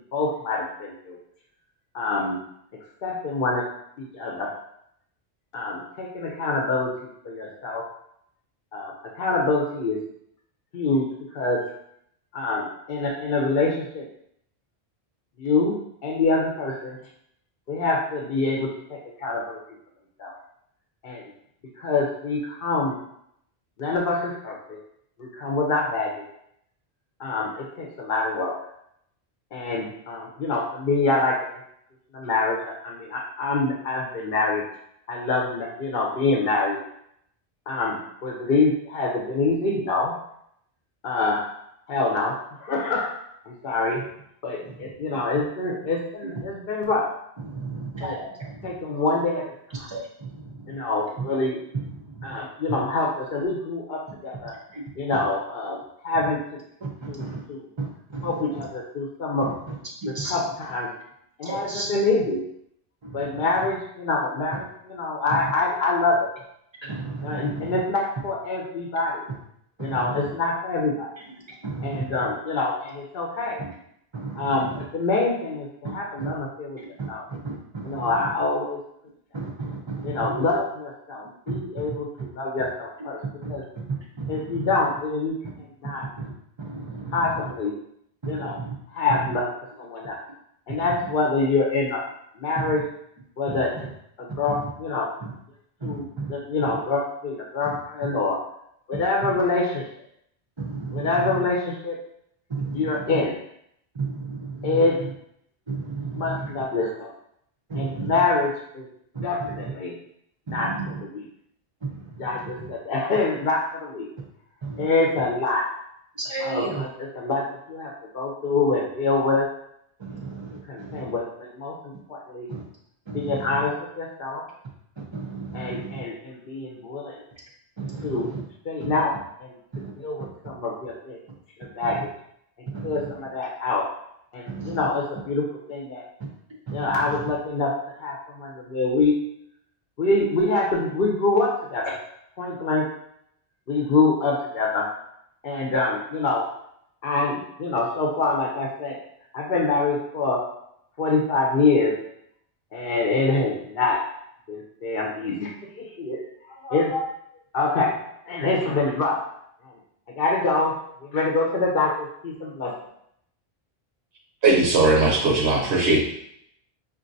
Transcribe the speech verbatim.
both might have been through, um, accepting one e- each other, um, taking accountability for yourself. Um, accountability is huge because um, in a in a relationship, you and the other person they have to be able to take accountability for themselves. And because we come, none of us is perfect. We come with our baggage. Um, it takes a lot of work. And um, you know, for me, I like the institution of marriage. I, I mean, I, I'm I've been married. I love ma- you know being married. Um, was it easy? Has it been easy? No. Uh, hell no. I'm sorry, but it, you know, it's been it's been it's been rough. But taking one day at a time, you know, really, um, you know, helped us, and we grew up together. You know, um, having to to to help each other through some of the tough times. It hasn't been easy, but marriage, you know, marriage, you know, I I, I love it, and, and it's not for everybody. You know, it's not for everybody, and um, you know, and it's okay. Um, but the main thing is to have a love affair with yourself. You know, I always preach that. You know, love yourself. Be able to love yourself first, because if you don't, then you cannot possibly, you know, have love for someone else. And that's whether you're in a marriage, whether it's a girl, you know, just two, just, you know, girl being a girlfriend or whatever relationship, whatever relationship you're in, it you must love yourself. And marriage is definitely not for the weak. I just said that it's not for the weak. It's a lot of uh, it's a lot that you have to go through and deal with and contend with. But most importantly, being honest with yourself and and and being willing to straighten out and to deal with some of your things, your baggage, and clear some of that out. And you know, it's a beautiful thing that you know I was lucky enough to have someone where we we we had to we grew up together. Point blank, we grew up together. And um, you know, I'm you know so far, like I said, I've been married for forty-five years, and it has not been damn easy. It's okay, and it's been rough. Um, I gotta go. Get ready to go to the doctor's. Peace and blessings. Thank you so very much, Coach Yvonne. Appreciate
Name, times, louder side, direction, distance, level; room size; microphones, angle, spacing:
voice 1, 0.1-1.2 1.9-2.4 3.0-3.6 4.0-4.5 5.5-6.9 7.2-7.8 8.7-10.0 10.7-11.1 11.3-11.6 12.3-14.0 15.4-15.8 16.0-17.0 17.7-19.6 20.2-20.4 21.0-21.3 21.8-23.0 23.8-24.8 25.2-26.2 27.2-28.5 29.5-31.5 32.1-34.6 35.1-36.8 37.7-40.1 41.0-41.5 41.9-43.1 43.5-44.0 44.4-47.1 48.0-48.2 48.6-49.4 49.8-49.9 50.7-51.6 52.2-54.5 55.0-55.8 56.0-56.6 57.1-57.7 58.2-59.5 60.0-60.9 61.4-62.4 63.1-66.3 67.2-69.2 69.8-71.1 71.8-73.6 74.4-76.8 77.1-77.2 77.8-78.8 80.0-83.2 83.5-83.6 84.3-85.4 85.8-86.1 87.1-87.7 88.3-88.6 88.9-89.5 89.8-90.2 90.7-92.0 92.4-92.9 93.4-93.9 94.2-95.1 95.8-98.4 98.9-99.8 100.9-102.0 102.7-103.4 104.6-105.1 106.1-107.1 107.7-108.9 109.2-109.9 110.5-111.2 112.2-114.1 114.8-115.7 116.4-119.5 120.7-122.5 123.1-124.4 125.5-127.2 128.0-128.3 128.6-129.6 130.0-131.2 131.6-132.0 132.8-133.9 134.3-136.0 136.7-139.1 140.0-142.0 142.4-142.9 143.7-144.9 145.4-146.5 147.0-149.0 149.3-150.4 151.0-151.9 152.7-154.0 154.5-155.5 155.8-157.1 157.5-157.9 158.2-159.2 159.6-159.7 160.2-160.7 161.0-162.7, left 3 dB, 60° left, 0.8 m, -25 dB
voice 2, 47.5-48.8 49.9-50.8 51.7-52.4 52.7-52.8 54.7-54.8 57.0-57.4 57.8-58.6 59.4-59.5 60.1-60.3 61.4-61.9 63.0-63.4 65.3-65.5 66.8-67.8 69.8-70.3 71.6-72.2 74.1-74.8 76.2-76.3 77.0-78.3 79.3-80.5 81.5-82.0 83.4-83.8 84.2-84.7 86.2-86.3 86.6-87.3 88.2-88.7 90.8-90.9 92.5-92.8 93.5-93.6 94.5-94.7 95.2-95.3 95.8-96.3 96.7-96.8 97.6-97.8 99.2-99.3 100.6-101.4 102.5-103.2 104.0-104.8 105.7-106.5 107.7-108.1 109.1-109.5 110.5-111.0 111.8-112.7 114.6-114.9 116.2-116.8 120.0-121.0 122.5-122.6 123.1-123.6 125.0-126.0 127.8-128.4 128.8-128.9 129.7-129.9 130.2-130.3 131.9-132.0 132.7-133.1 134.5-134.9 136.7-137.3, right 4 dB, 35° right, 0.5 m, -34 dB
voice 3, 164.4-166.0, right 2 dB, 85° right, 1.0 m, -19 dB
5.1 x 2.5 x 2.6 m
omnidirectional pair, 1.1 m